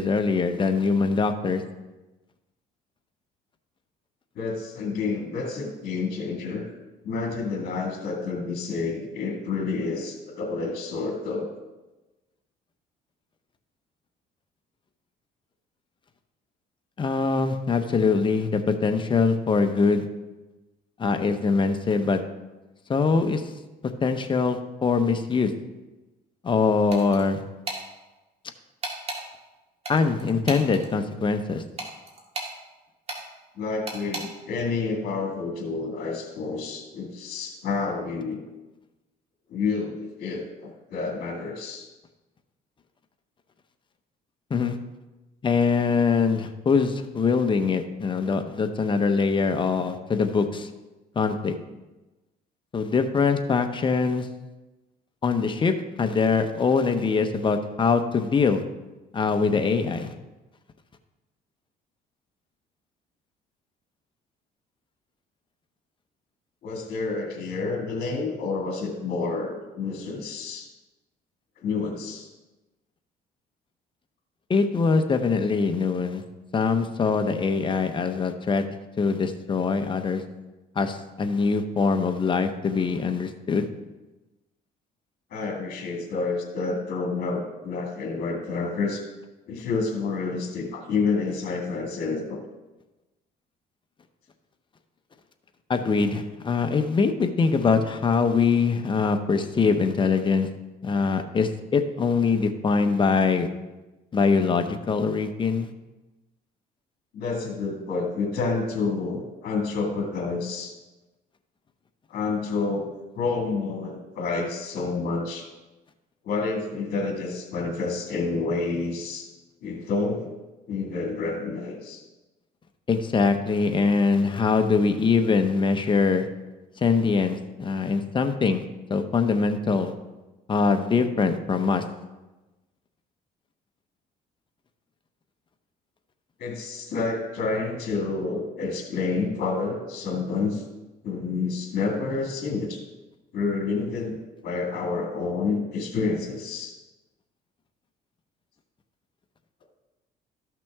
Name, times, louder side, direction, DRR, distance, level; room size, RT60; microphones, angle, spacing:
voice 1, 0.0-1.6 17.0-20.1 21.0-22.2 22.9-23.5 24.0-25.5 26.4-27.4 29.9-31.6 44.5-44.8 45.4-50.7 51.2-51.5 52.7-54.3 55.2-58.6 59.1-60.1 74.5-76.2 76.5-78.6 79.0-80.2 80.8-83.7 95.7-100.5 100.8-103.5 104.1-105.7 122.9-126.3 126.8-128.6 128.9-129.9 130.5-131.8, left 4 dB, 30° left, 7 dB, 0.8 m, -23 dB
voice 2, 4.4-6.7 7.0-11.5 33.6-38.5 39.5-41.9 66.6-70.7 71.6-72.3 85.3-89.0 89.5-92.4 107.1-110.8 112.1-115.5 116.2-119.3 119.6-120.4 120.7-122.0 136.4-140.6 141.0-142.8 143.3-144.2 144.4-146.7, left 4 dB, 65° left, 0 dB, 2.0 m, -29 dB
sound 1, 26.9-27.3 27.6-27.8 28.8-29.2 29.8-30.9 31.8-32.5 33.1-33.2 33.9-34.2, right 2 dB, 40° right, 2.0 m, -34 dB
13.5 x 5.9 x 3.5 m, 1.1 s
cardioid pair, 110°, 17 cm